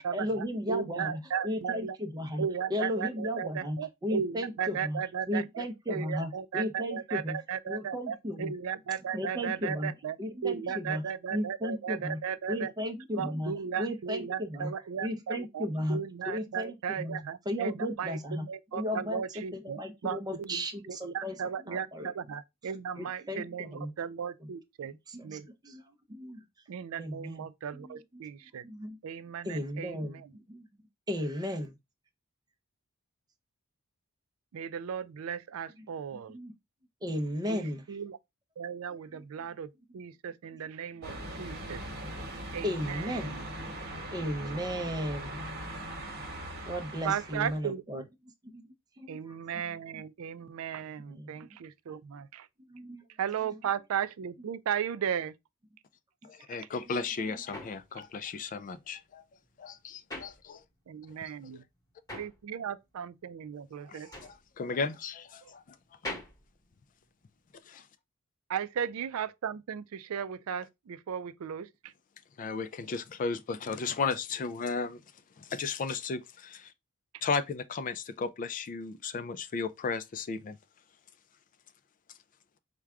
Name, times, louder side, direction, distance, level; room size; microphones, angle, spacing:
voice 1, 0.0-5.0 5.3-7.4 7.7-8.5 9.1-9.9 10.2-11.0 11.3-12.2 12.5-14.7 15.0-16.0 16.3-17.2 17.5-18.5 18.7-21.4 21.7-22.1 23.0-23.9 24.4-24.5 25.1-25.8 26.1-26.4 27.0-27.5 27.8-28.0 28.6-29.0 29.4-30.2 30.5-30.6 31.1-31.8 35.8-35.9 36.3-36.5 37.0-38.0 39.1-39.2 42.6-43.4 44.1-45.4 46.6-48.0 48.5-48.6 49.0-49.3 49.6-49.8 51.1-51.3 52.7-53.0 53.4-53.5, equal, 20° right, 0.5 m, -35 dB
voice 2, 0.7-2.0 2.4-10.2 10.4-12.7 13.2-20.6 20.9-24.9 25.2-25.5 26.7-28.6 29.0-30.3 34.5-36.4 37.5-38.2 38.6-39.7 39.9-41.8 42.5-43.4 47.0-48.0 49.1-52.5 53.2-55.3 60.9-61.6 62.1-64.1 68.5-71.7, right 7 dB, 70° right, 0.4 m, -36 dB
sound 1, 41.0-47.6, right 1 dB, 50° right, 1.1 m, -40 dB
voice 3, 56.2-59.2 59.6-60.6 61.2-61.6 63.9-65.8 67.6-67.9 72.4-75.0 75.4-76.7 77.2-80.6, left 4 dB, 40° left, 0.3 m, -35 dB
sound 2, 57.5-61.1 61.3-67.6, left 2 dB, 15° left, 1.1 m, -46 dB
4.6 x 2.2 x 3.5 m
head